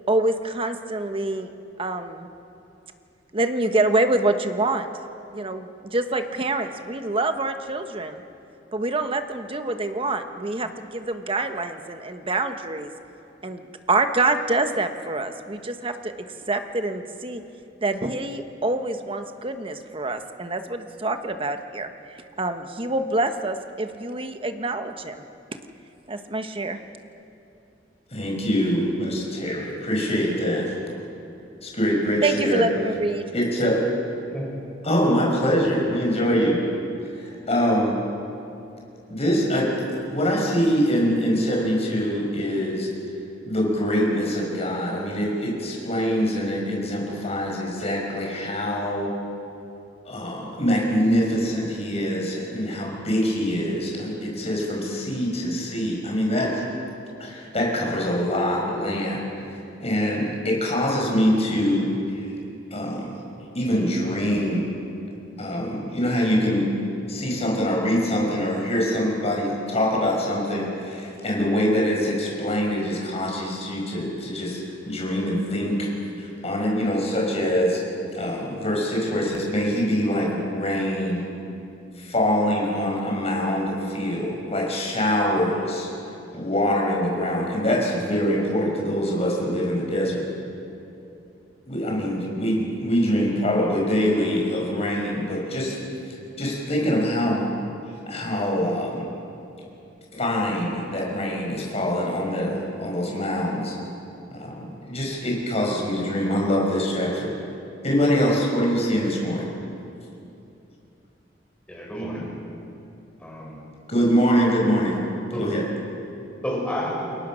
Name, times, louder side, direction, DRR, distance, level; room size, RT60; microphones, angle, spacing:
voice 1, 0.1-1.5 1.8-2.3 3.3-4.9 5.3-8.2 8.7-12.9 13.4-16.1 16.5-17.4 17.8-25.2 26.1-26.8 32.2-33.3, right 2 dB, 30° right, 7 dB, 1.3 m, -26 dB
voice 2, 28.1-30.6 31.6-32.7 33.3-33.8 34.8-36.6 37.1-38.0 39.1-42.9 43.5-49.1 50.0-56.6 57.2-59.2 59.8-62.3 62.7-63.2 63.5-64.7 65.4-66.7 67.1-74.6 74.9-75.9 76.2-77.8 78.1-81.2 82.0-85.9 86.3-90.2 91.7-95.8 96.4-97.5 98.1-99.0 100.1-103.8 104.3-107.3 107.8-109.5 113.9-115.0 115.4-115.6, equal, 35° left, -1 dB, 5.8 m, -24 dB
voice 3, 111.7-112.2 113.2-113.6 115.3-115.4 116.4-116.9, equal, 5° left, -4 dB, 6.7 m, -30 dB
29.0 x 22.0 x 6.4 m, 2.7 s
head